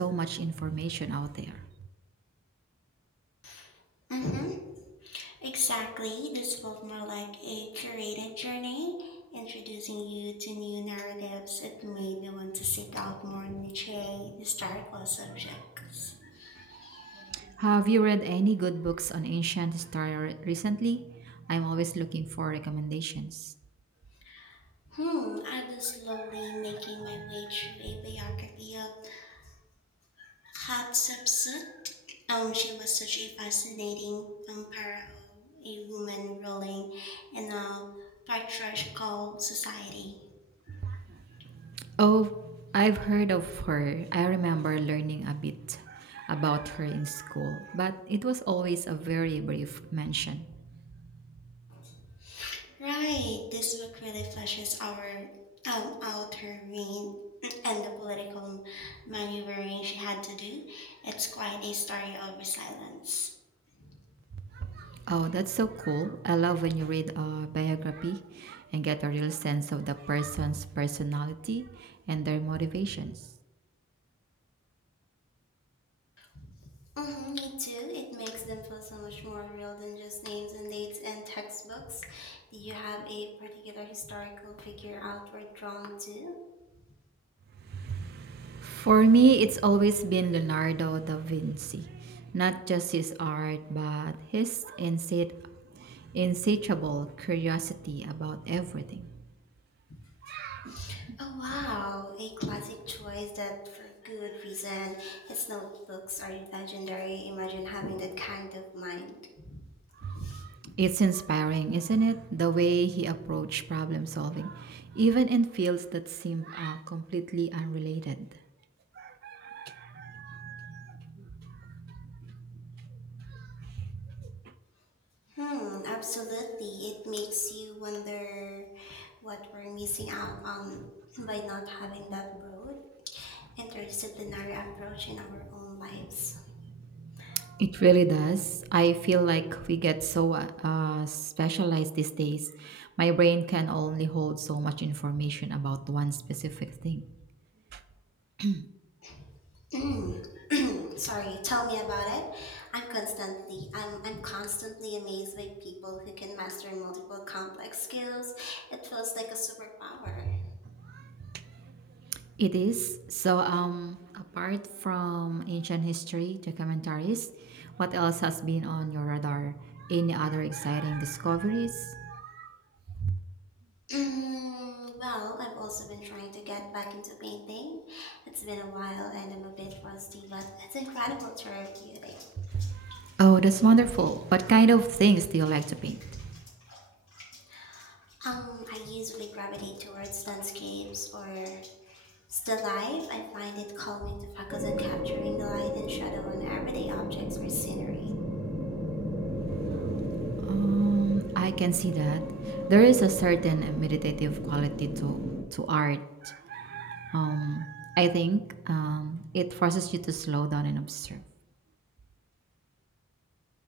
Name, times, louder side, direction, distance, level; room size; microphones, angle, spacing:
voice 1, 0.0-1.5 16.8-23.5 26.1-26.6 27.0-27.7 40.8-41.0 41.8-50.4 64.5-73.2 87.7-95.3 95.7-99.1 100.2-100.8 110.0-110.2 110.8-118.2 119.0-122.1 123.3-123.5 123.7-123.8 136.6-147.1 147.7-147.8 148.4-148.7 160.2-160.4 160.9-161.1 161.3-161.4 162.4-172.5 173.0-173.1 182.5-186.2 199.5-205.2 205.5-211.2, right 5 dB, 45° right, 0.3 m, -28 dB
voice 2, 4.1-15.6 15.9-17.5 24.2-24.6 24.9-29.5 30.2-31.8 32.3-40.2 51.7-55.3 55.6-57.1 57.4-63.3 63.8-64.0 76.2-76.5 77.0-86.3 100.7-109.6 110.1-110.7 125.3-130.8 131.1-132.8 133.1-136.4 137.2-137.4 149.0-149.2 149.7-160.4 173.9-182.1 187.5-198.1, left 2 dB, 75° left, 1.3 m, -37 dB
sound 1, 178.9-194.5, left 1 dB, 60° left, 2.6 m, -54 dB
sound 2, 194.5-205.4, equal, 5° left, 1.0 m, -34 dB
12.5 x 4.5 x 2.6 m
head